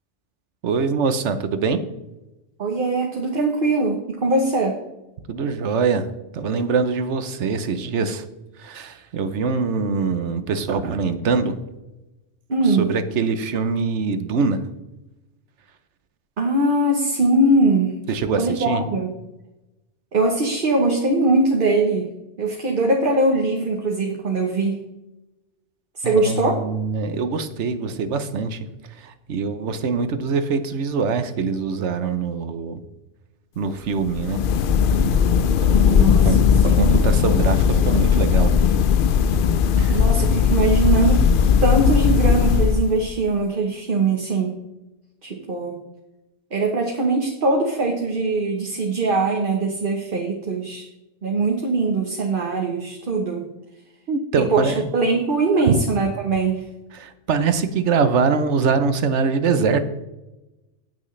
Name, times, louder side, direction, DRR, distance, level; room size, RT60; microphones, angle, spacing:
voice 1, 0.6-1.8 5.3-6.1 6.3-8.2 8.6-11.5 12.6-14.6 18.1-18.8 26.0-28.7 29.0-32.8 33.6-34.4 35.6-36.4 36.7-38.6 39.8-40.0 54.1-54.8 55.7-55.8 56.9-59.8, right 5 dB, 75° right, 10 dB, 1.2 m, -23 dB
voice 2, 2.6-4.8 12.5-12.9 16.4-18.0 18.4-19.1 20.1-22.1 22.4-24.8 25.9-26.5 35.9-36.2 36.8-37.1 39.9-41.3 41.6-44.5 45.2-45.8 46.5-50.9 51.2-53.5 54.5-56.7, right 2 dB, 45° right, 1 dB, 1.3 m, -21 dB
sound 1, 34.0-43.2, left 7 dB, 60° left, 0.6 m, -17 dB
17.5 x 6.2 x 3.2 m, 0.98 s
omnidirectional pair, 1.2 m